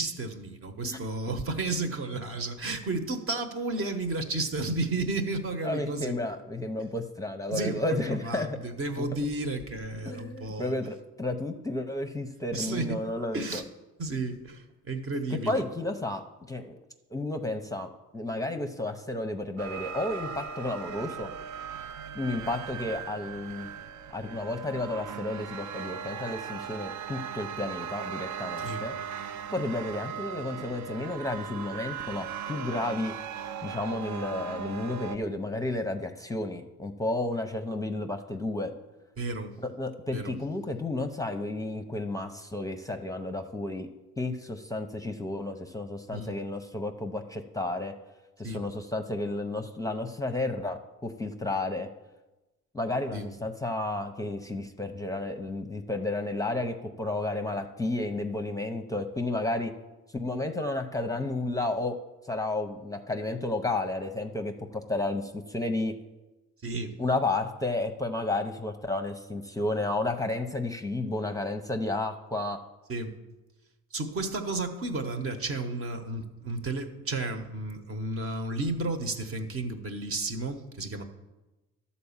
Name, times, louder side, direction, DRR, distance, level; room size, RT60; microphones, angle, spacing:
voice 1, 0.0-6.1 7.5-10.7 12.5-13.0 13.3-13.6 14.0-15.6 28.6-28.8 39.2-39.5 40.1-40.4 46.1-46.4 48.4-48.6 53.1-53.3 66.6-67.0 72.9-73.1 73.9-81.0, right 2 dB, 45° right, 6 dB, 1.1 m, -32 dB
voice 2, 5.6-8.5 9.0-9.1 10.1-13.6 15.5-16.2 16.5-16.8 17.1-21.3 22.1-23.7 24.1-28.9 29.5-33.1 33.6-38.7 39.6-43.9 44.2-47.9 48.4-51.9 52.7-59.7 60.1-62.0 62.2-65.9 67.0-72.6, left 2 dB, 10° left, 6 dB, 0.7 m, -32 dB
sound 1, 19.6-35.2, right 7 dB, 65° right, 0.6 m, -38 dB
12.0 x 4.2 x 7.2 m, 1.1 s
cardioid pair, 90°, 30 cm